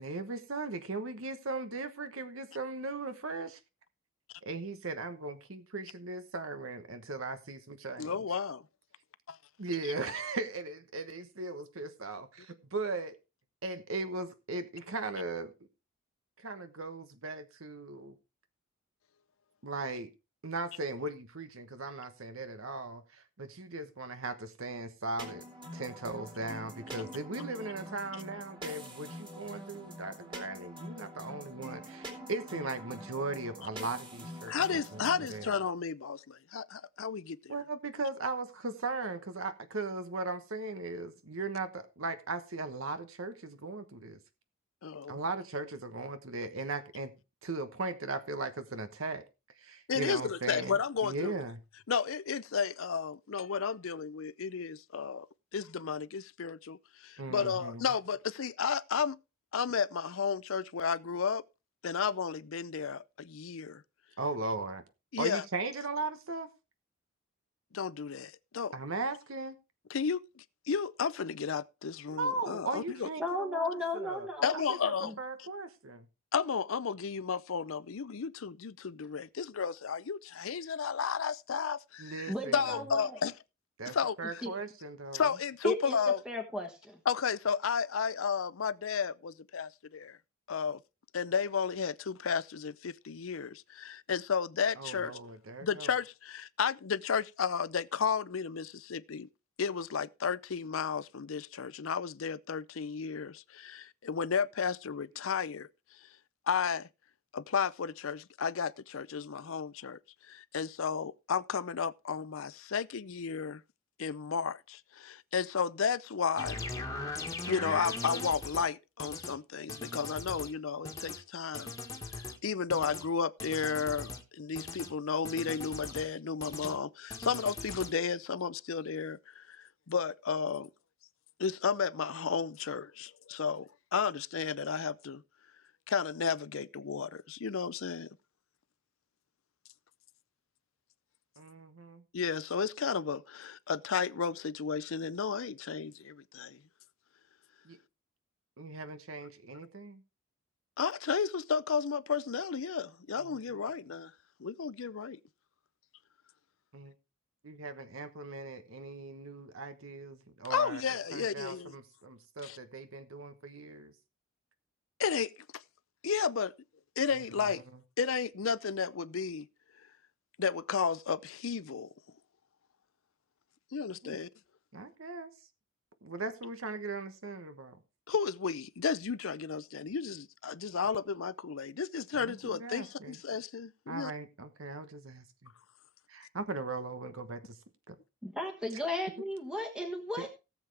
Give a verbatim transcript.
every Sunday. Can we get something different? Can we get something new and fresh? And he said, I'm going to keep preaching this sermon until I see some change. Oh, wow. Yeah. and, it, and he still was pissed off. But and it was, it, it kind of, kind of goes back to, like, not saying what are you preaching, because I'm not saying that at all, but you just going to have to stand solid, ten toes down, because if we're living in a time now that what you going through, Doctor Granny, you're not the only one. It seems like majority of a lot of these churches. How does how does turn on me, boss lady? How, how how we get there? Well, because I was concerned, because I because what I'm saying is you're not the like I see a lot of churches going through this. Oh. A lot of churches are going through that, and I and to a point that I feel like it's an attack. It you is an attack. What I'm going yeah. through. No, it, it's a uh, no. What I'm dealing with, it is uh, it's demonic. It's spiritual. Mm-hmm. But uh, no, but see, I, I'm I'm at my home church where I grew up, and I've only been there a year. Oh Lord! Yeah. Are you changing a lot of stuff? Don't do that. Don't. I'm asking. Can you? You? I'm finna get out this room. No, uh, are you changing? No, no, no, no, no. That's a fair question. I'm gonna I'm gonna give you my phone number. You you too you too direct. This girl said, "Are you changing a lot of stuff?" Listen, so uh, that's so, a fair question, though. So in Tupelo, it's a fair question. Okay, so I I uh my dad was the pastor there, uh, and they've only had two pastors in fifty years, and so that oh, church, Lord, the goes. church, I the church uh that called me to Mississippi, it was like thirteen miles from this church, and I was there thirteen years, and when their pastor retired, I applied for the church. I got the church. It was my home church. And so I'm coming up on my second year in March. And so that's why, you know, I, I walk light on some things, because I know, you know, it takes time. Even though I grew up there and these people know me, they knew my dad, knew my mom. Some of those people dead, some of them still there. But uh, it's, I'm at my home church. So I understand that I have to kind of navigate the waters, you know what I'm saying? Mm-hmm. Yeah, so it's kind of a, a tightrope situation, and no, I ain't changed everything. You, you haven't changed anything? I changed some stuff because of my personality, yeah. Y'all gonna get right now. We're gonna get right. You haven't implemented any new ideas or oh, yeah, yeah, yeah, yeah. Some, some stuff that they've been doing for years? It ain't... Yeah, but it ain't like, it ain't nothing that would be, that would cause upheaval. You understand? I guess. Well, that's what we're trying to get understanding about. Who is we? That's you trying to get understanding. You just, just all up in my Kool-Aid. This just turned into a think tank session. All yeah. right. Okay. I'll just ask you. I'm going to roll over and go back to... Doctor Gladney, what in what?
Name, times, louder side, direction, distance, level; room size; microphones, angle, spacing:
voice 1, 0.0-3.6 4.4-8.3 9.6-13.2 13.6-15.5 16.4-18.2 19.6-20.1 20.4-25.4 25.7-34.5 34.9-35.0 35.3-35.5 37.5-44.2 45.1-47.1 47.4-49.2 49.6-51.6 57.2-57.9 64.2-64.8 65.2-66.5 68.7-69.6 72.2-74.3 74.5-76.1 82.0-82.7 83.8-85.3 94.8-95.9 141.4-142.0 147.6-147.8 148.6-150.0 153.2-153.4 156.7-156.9 157.4-160.8 161.1-163.9 167.1-167.6 174.0-174.2 174.7-175.3 176.0-177.8 182.1-183.2 183.9-185.5 186.1-187.6 187.9-188.0 188.7-188.8 190.2-190.3, right 3 dB, 85° right, 1.2 m, -38 dB
voice 2, 8.0-8.6 9.3-9.4 34.5-37.4 44.8-45.2 49.9-51.3 51.9-55.3 55.5-56.8 57.0-59.2 59.5-61.4 61.8-63.8 65.1-65.4 67.7-68.7 69.9-70.2 70.7-73.1 74.4-75.1 76.3-83.3 83.9-84.4 85.1-86.2 87.1-90.2 90.5-90.8 91.1-95.1 95.6-99.3 99.6-105.7 106.5-106.9 107.3-110.0 110.3-113.6 114.0-116.6 117.5-121.7 122.4-129.4 129.9-130.7 131.4-135.2 135.9-138.1 142.1-146.6 150.8-154.1 154.4-155.2 160.5-161.7 162.4-162.6 165.0-165.3 166.0-166.5 167.0-167.6 168.0-169.5 170.4-171.9 173.7-174.3 178.1-184.1, left 6 dB, 80° left, 0.6 m, -33 dB
sound 1, 25.2-35.5, equal, 25° right, 2.9 m, -46 dB
voice 3, 73.2-74.6 75.0-75.1 82.3-83.2 84.4-84.5 85.6-86.0 86.2-87.0 188.2-190.3, left 2 dB, 5° right, 1.3 m, -35 dB
sound 2, 116.4-118.7 119.0-119.3 119.7-120.5 120.8-121.2 121.5-122.4 122.7-123.1 123.4-124.2 124.6-124.9 125.2-126.1 126.4-126.8 127.1-127.9, left 3 dB, 15° left, 1.5 m, -40 dB
18.0 x 7.3 x 3.4 m
head